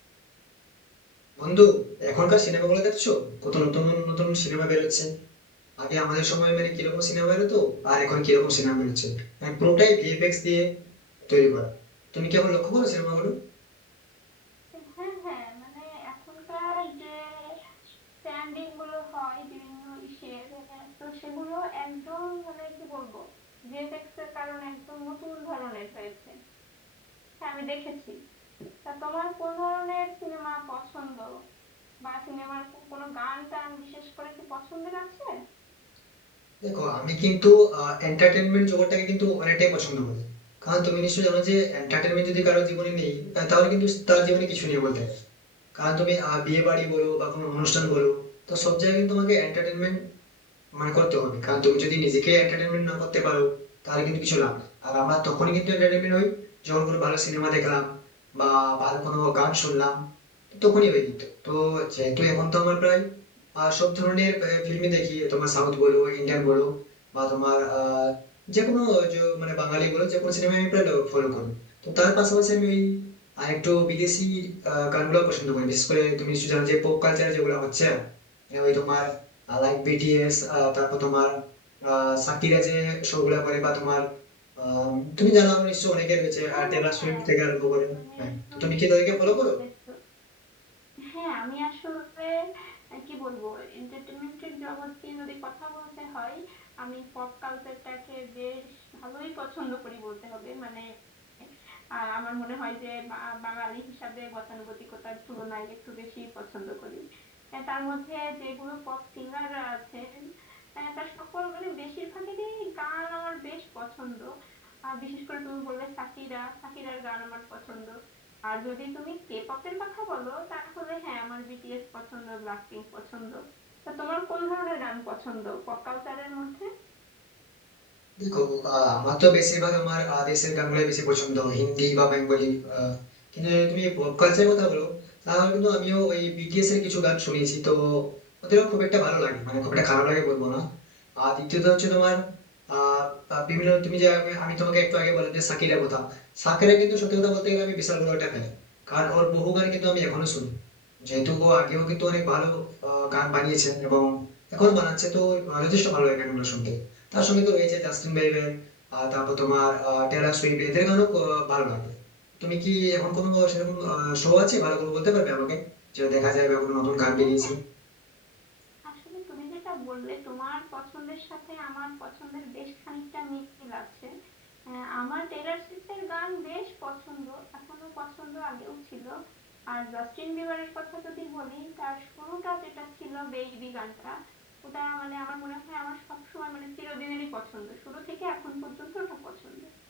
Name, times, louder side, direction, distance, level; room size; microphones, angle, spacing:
voice 1, 1.4-5.3 5.8-11.0 11.3-11.8 12.1-13.4 36.6-40.3 40.6-45.2 45.7-50.1 50.7-58.0 58.3-60.1 60.5-63.2 63.5-66.8 67.1-68.2 68.5-78.1 78.5-79.2 79.5-81.4 81.8-84.2 84.6-89.6 128.2-133.0 133.3-138.1 138.4-140.8 141.2-142.4 142.7-148.6 148.9-150.6 151.0-154.3 154.5-156.8 157.1-158.7 158.9-162.0 162.4-167.6, left 1 dB, 80° left, 2.2 m, -23 dB
voice 2, 14.7-17.9 18.2-23.3 23.6-26.4 27.4-28.2 28.6-31.4 32.0-35.4 86.5-87.3 87.9-88.9 89.2-90.0 91.0-100.9 101.4-107.2 107.5-118.0 118.4-123.4 123.8-126.7 167.1-167.6 168.8-174.2 174.6-177.4 177.7-179.2 179.7-184.2 184.6-189.7, left 1 dB, 10° left, 1.5 m, -38 dB
7.6 x 5.7 x 2.9 m
head